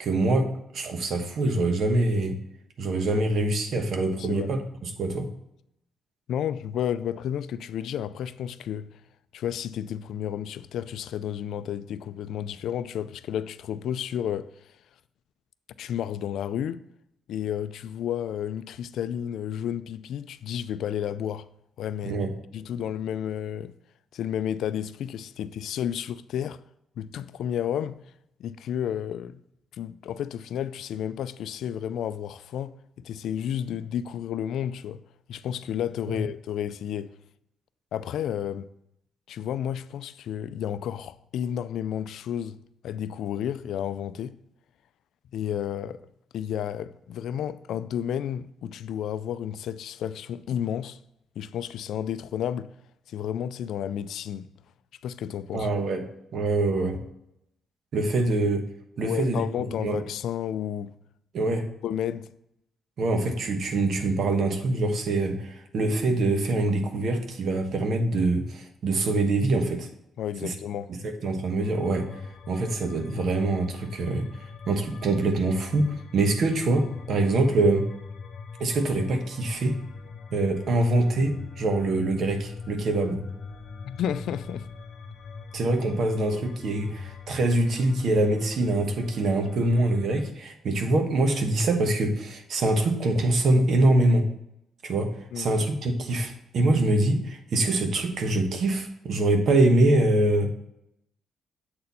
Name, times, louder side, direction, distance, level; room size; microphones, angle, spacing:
voice 1, 0.0-2.4 2.8-5.3 22.0-22.3 36.1-36.2 55.5-56.1 56.3-57.0 57.9-58.7 59.0-60.0 61.3-61.6 63.0-69.9 70.4-70.5 71.0-72.1 72.5-74.3 74.7-77.9 78.6-79.8 80.3-83.2 85.5-94.3 94.8-100.5, right 2 dB, 65° right, 1.1 m, -24 dB
voice 2, 4.0-4.5 6.3-8.9 9.3-14.5 15.8-16.8 17.3-21.5 21.8-22.2 22.5-23.7 24.1-26.6 27.0-28.0 28.4-29.4 29.8-32.7 33.0-35.0 35.3-37.1 37.9-38.7 39.3-44.4 45.3-46.0 46.3-51.0 51.4-52.7 53.1-54.5 55.0-55.7 59.0-60.9 61.5-61.6 61.8-62.3 70.2-70.9 83.8-84.7 95.3-95.5, left 9 dB, 80° left, 0.3 m, -31 dB
sound 1, 71.6-90.3, left 5 dB, 65° left, 1.0 m, -41 dB
7.6 x 4.2 x 4.1 m
cardioid pair, 90°, 0 cm